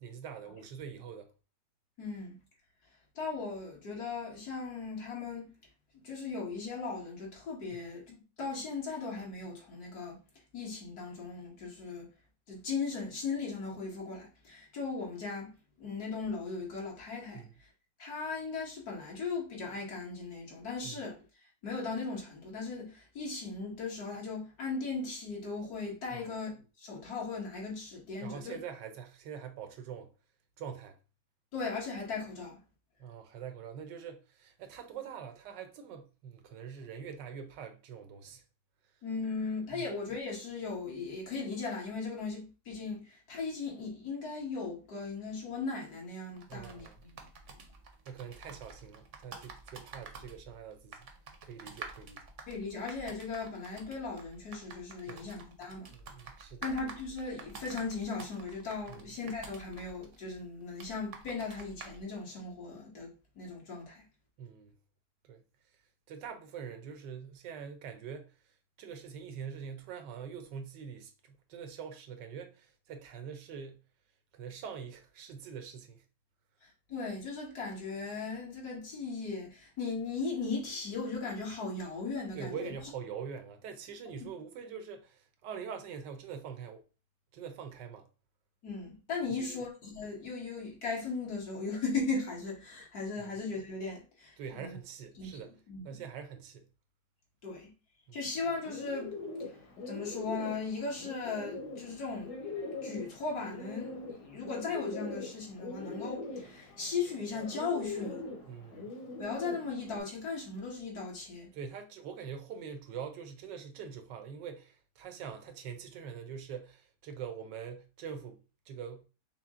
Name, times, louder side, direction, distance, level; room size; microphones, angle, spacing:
voice 1, 0.0-1.3 7.7-7.8 17.3-17.5 20.8-21.0 26.1-26.4 28.2-30.1 30.6-31.0 33.0-38.4 39.7-39.9 46.5-47.0 48.1-51.1 51.4-52.3 55.0-55.3 55.9-56.7 58.9-59.1 64.4-64.7 65.2-65.4 66.1-68.3 68.8-73.8 74.3-76.0 82.3-86.8 87.3-88.1 89.3-89.6 93.2-93.3 94.4-95.5 95.8-96.7 98.1-98.2 108.5-109.0 111.5-119.1, right 7 dB, 80° right, 1.3 m, -44 dB
voice 2, 2.0-2.4 3.2-5.5 6.0-10.2 10.5-12.1 12.5-15.5 15.8-17.7 18.0-21.2 21.6-26.5 26.8-28.6 31.5-32.6 39.0-46.9 52.5-55.9 56.6-64.0 76.6-82.7 84.2-84.3 88.6-94.8 95.2-95.4 95.7-96.0 97.4-97.7 98.1-99.1 99.9-102.4 102.8-108.3 109.2-111.5, left 4 dB, 60° left, 1.9 m, -37 dB
sound 1, 46.4-62.0, right 4 dB, 55° right, 0.9 m, -50 dB
Bird, 98.4-110.0, left 3 dB, 90° left, 1.7 m, -42 dB
5.8 x 2.0 x 3.6 m
omnidirectional pair, 1.9 m